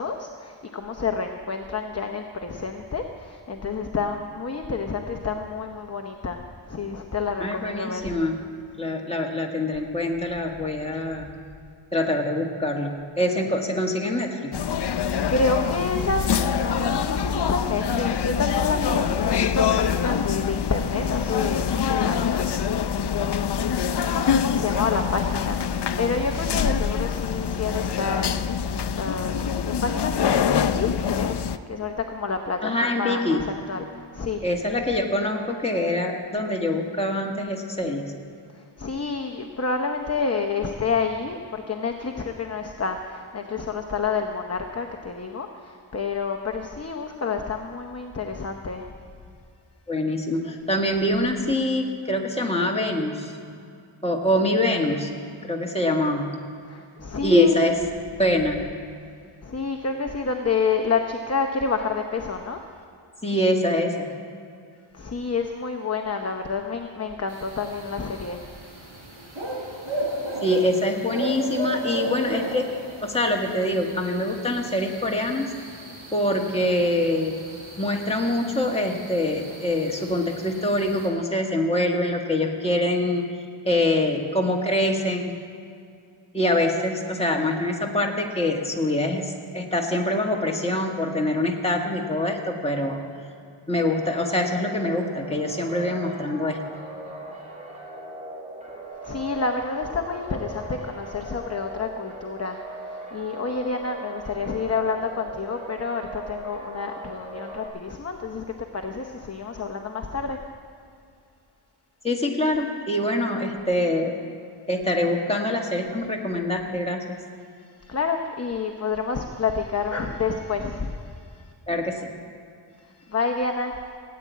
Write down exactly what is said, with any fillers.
y cómo se reencuentran ya en el presente. Entonces está muy interesante, está muy muy bonita. Sí, te la recomiendo. Ah, buenísima. La, la, la tendré en cuenta, la voy a tratar de buscarlo. Eh, ¿se, ¿Se consigue en Netflix? Creo que esa Netflix, yo también la conozco de internet, así se llama la página. Pero yo creo que de seguro sí quiero estar la página de Netflix, que es ahorita como la plataforma más actual. Sí. Esa es la que yo conozco, que era donde yo buscaba antes esas series. Sí, probablemente esté ahí, porque Netflix creo que no está. Netflix solo está la del Monarca, que te digo. Pero, pero sí, búscala, está muy, muy interesante. Buenísimo. También vi una así, creo que se llamaba Venus, o, o Mi Venus, creo que se llamaba. Sí. Y esa es buena. Sí, creo que sí, donde la chica quiere bajar de peso, ¿no? Sí, esa, esa. Sí, es muy buena, la verdad me, me encantó también la serie. Sí, esa es buenísima. Y bueno, es que, o sea, lo que te digo, a mí me gustan las series coreanas porque muestran mucho este, eh, su contexto histórico, cómo se desenvuelven, lo que ellos quieren, eh, cómo crecen. Y a veces, o sea, muestran esa parte que su vida es, está siempre bajo presión por tener un estatus y todo esto, pero me gusta, o sea, eso es lo que me gusta, que ellos siempre vienen mostrando esto. Sí, la verdad está muy interesante conocer sobre otra cultura. Y oye Diana, me gustaría seguir hablando contigo, pero ahorita tengo una reunión rapidísima, entonces ¿qué te parece si seguimos hablando más tarde? Sí, sí, claro. Y bueno, este, estaré buscando las series que me recomendaste, gracias. Claro, y podremos platicar después. Claro que sí. Bye, Diana.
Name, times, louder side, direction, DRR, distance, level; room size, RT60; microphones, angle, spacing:
voice 1, 0.0-6.4 6.7-8.0 15.0-33.9 34.1-34.4 38.8-48.8 56.7-57.7 59.4-62.6 64.9-68.4 99.0-102.6 103.1-108.4 108.7-110.4 117.9-120.9 123.1-123.7, left 4 dB, 30° left, 4 dB, 0.8 m, -29 dB
voice 2, 7.4-8.4 8.8-11.3 11.9-14.5 32.6-33.4 34.4-38.0 49.9-53.3 54.0-55.1 55.4-56.3 57.2-57.8 58.2-58.6 63.2-64.1 70.4-75.5 76.1-77.3 77.8-83.3 83.7-85.4 86.3-93.0 93.7-96.6 112.0-114.1 114.7-117.0 121.7-122.1, left 1 dB, 10° left, 0 dB, 1.7 m, -24 dB
sound 1, 14.5-31.6, left 7 dB, 55° left, 0.6 m, -25 dB
sound 2, 67.3-81.1, right 1 dB, 70° right, 4.9 m, -35 dB
sound 3, 93.8-107.7, right 1 dB, 15° right, 3.2 m, -39 dB
17.0 x 8.6 x 9.3 m, 2.3 s
wide cardioid pair, 120°, 50 cm